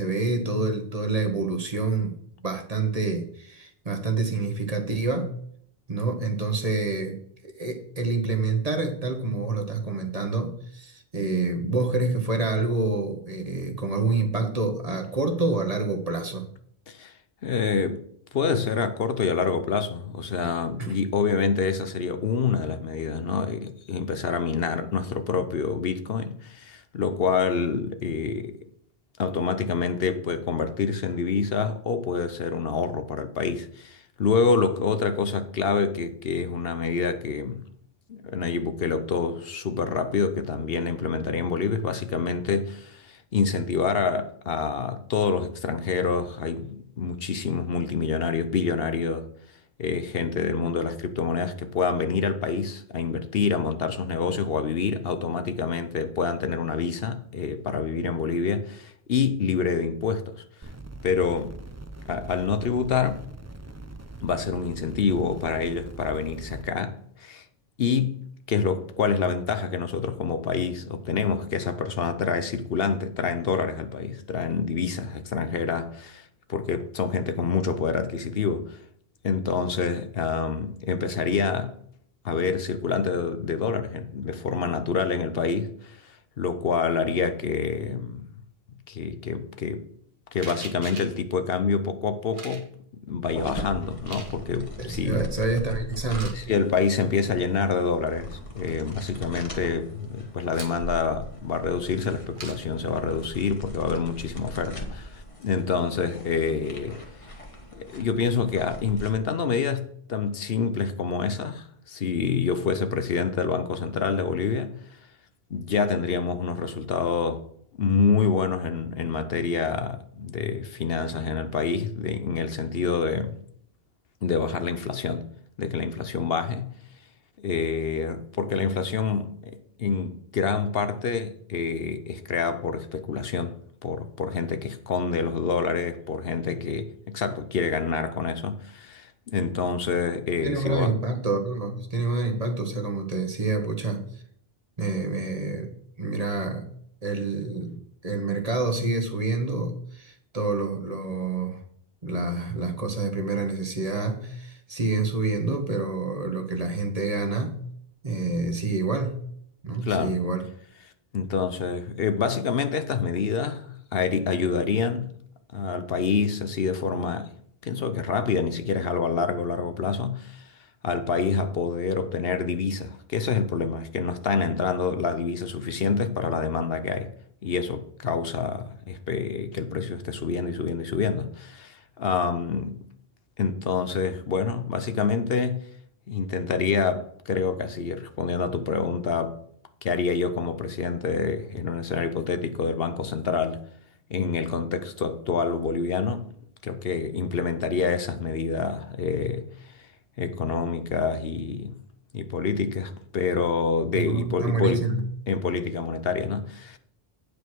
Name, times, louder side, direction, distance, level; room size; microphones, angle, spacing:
voice 1, 0.0-2.2 2.4-5.3 5.9-16.5 20.8-21.0 94.8-96.4 140.4-144.0 144.8-145.7 146.0-146.7 147.0-151.6 152.0-157.6 158.0-159.2 159.6-160.5 203.9-205.0, right 3 dB, 40° right, 1.3 m, -27 dB
voice 2, 17.4-18.0 18.3-28.6 29.2-37.6 38.1-49.3 49.8-60.4 61.0-61.5 62.1-63.2 64.2-67.4 67.8-68.2 68.5-78.8 79.2-81.7 82.2-88.3 88.9-89.9 90.3-92.7 93.1-95.3 96.3-107.0 107.7-114.8 115.5-117.4 117.8-123.4 124.2-125.3 125.6-126.7 127.4-140.9 159.8-160.2 161.1-165.1 165.5-167.3 167.6-170.4 170.8-177.1 177.4-182.8 183.4-185.6 186.1-189.4 189.8-193.6 194.1-196.2 196.6-199.5 200.2-201.8 202.1-204.9 205.3-206.8, left 5 dB, 70° left, 1.0 m, -27 dB
sound 1, 60.6-66.6, right 2 dB, 20° right, 0.5 m, -41 dB
sound 2, 90.3-91.2 92.3-92.7 93.8-94.3 96.0-96.5 98.3-98.4 98.6-99.0 100.5-100.9 102.3-102.6, right 3 dB, 55° right, 1.4 m, -40 dB
sound 3, 93.2-109.1, equal, 30° left, 1.5 m, -40 dB
9.1 x 5.0 x 6.2 m
omnidirectional pair, 1.0 m